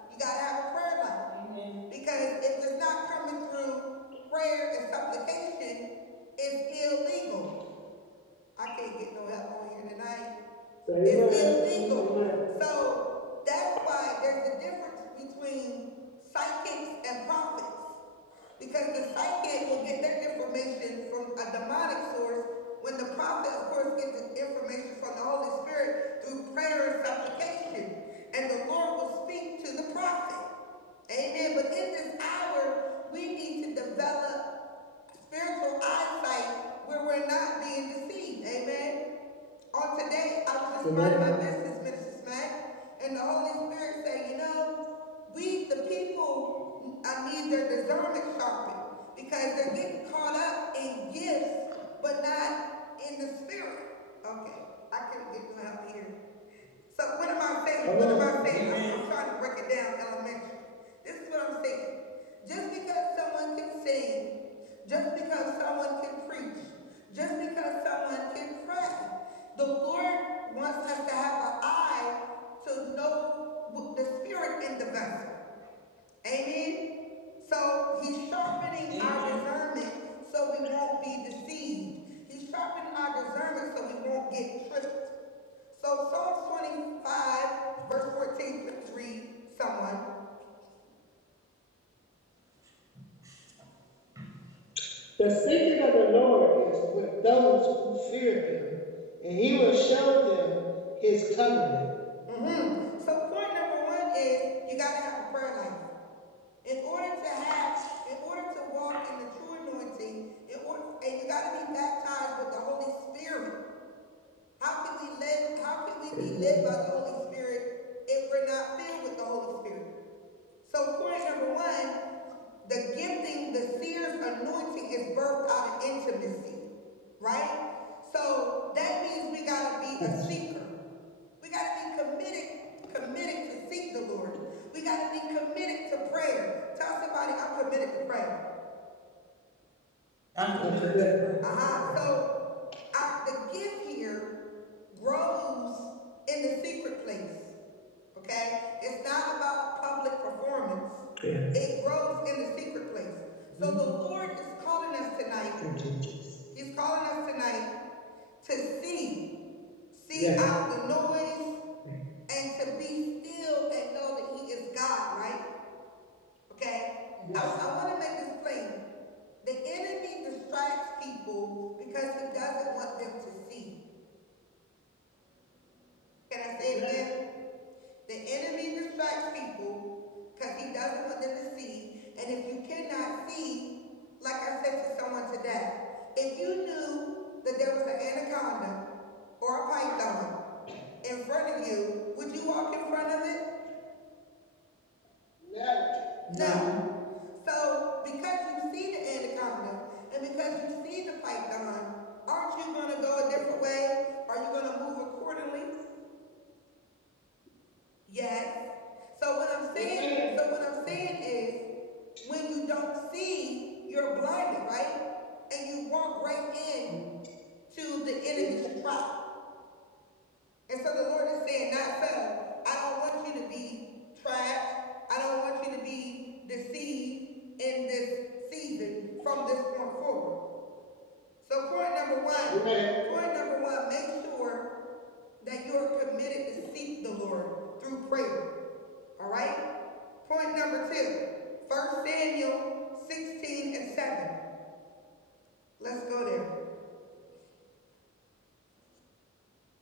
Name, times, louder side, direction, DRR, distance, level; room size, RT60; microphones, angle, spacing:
voice 1, 0.1-1.2 1.9-3.8 4.3-5.8 6.4-7.5 8.6-10.3 11.0-12.1 12.6-13.0 13.4-15.8 16.3-17.7 18.6-22.4 22.8-27.8 28.1-30.4 31.1-32.8 33.1-34.4 35.3-36.5 36.8-38.9 39.7-42.5 43.0-44.7 45.3-46.5 46.8-48.8 49.2-51.5 52.0-52.5 53.0-53.8 54.2-54.6 54.9-56.1 57.0-60.6 61.0-61.9 62.4-64.2 64.8-66.7 67.1-69.1 69.5-70.2 70.5-72.1 72.6-73.4 73.7-75.3 76.2-76.8 77.5-79.9 80.3-81.9 82.3-84.9 85.8-86.8 87.0-87.5 87.9-89.2 89.6-90.0 102.3-102.7 103.0-105.8 106.6-107.7 108.0-110.2 110.5-113.5 114.6-117.6 118.1-119.8 120.7-121.9 122.6-126.6 127.2-127.5 128.1-130.7 131.4-132.4 132.9-136.5 136.8-138.3 141.4-142.3 142.9-144.2 144.9-145.9 146.3-147.3 148.1-148.5 148.8-150.8 151.5-153.1 153.6-155.5 156.5-157.6 158.4-159.2 160.1-161.4 162.3-165.4 166.6-166.9 167.3-168.7 169.4-171.5 171.8-173.1 173.5-173.7 176.3-177.1 178.1-179.8 180.4-181.9 182.2-183.6 184.2-185.7 186.2-187.0 187.4-188.8 189.4-190.3 191.0-193.4 196.3-196.7 197.5-199.8 200.1-201.9 202.3-203.9 204.3-205.7 208.1-208.5 209.2-210.1 210.4-211.5 212.2-213.6 213.9-214.9 215.5-217.0 217.7-219.1 220.7-222.3 222.6-223.8 224.2-224.6 225.1-226.2 226.4-227.2 227.6-228.1 228.5-229.0 229.2-230.3 231.5-232.6 233.1-234.6 235.4-237.5 237.8-238.4 239.2-239.6 240.2-241.2 241.7-242.6 243.1-244.3 245.8-246.5, left 2 dB, 50° left, 2 dB, 5.1 m, -32 dB
voice 2, 1.3-1.8 11.7-11.9 58.4-58.9 78.9-79.3 93.2-93.4 94.2-94.3 107.4-107.5 108.9-109.0 140.3-140.9 141.2-141.4 167.2-167.4 196.3-196.8 210.9-211.0 216.9-217.0, equal, 15° right, -1 dB, 7.2 m, -35 dB
voice 3, 10.9-11.5 12.0-12.3 40.8-41.2 57.8-58.2 95.2-98.7 99.2-100.6 101.0-101.8 116.2-116.5 130.0-130.3 140.6-141.4 151.2-151.5 153.6-153.8 155.6-155.9 160.2-160.4 161.8-162.0 167.3-167.5 176.7-177.0 190.7-190.8 195.5-195.9 209.8-210.3 218.4-218.5 232.5-232.9, equal, 30° left, -2 dB, 4.1 m, -25 dB
24.5 x 20.5 x 8.0 m, 2.2 s
head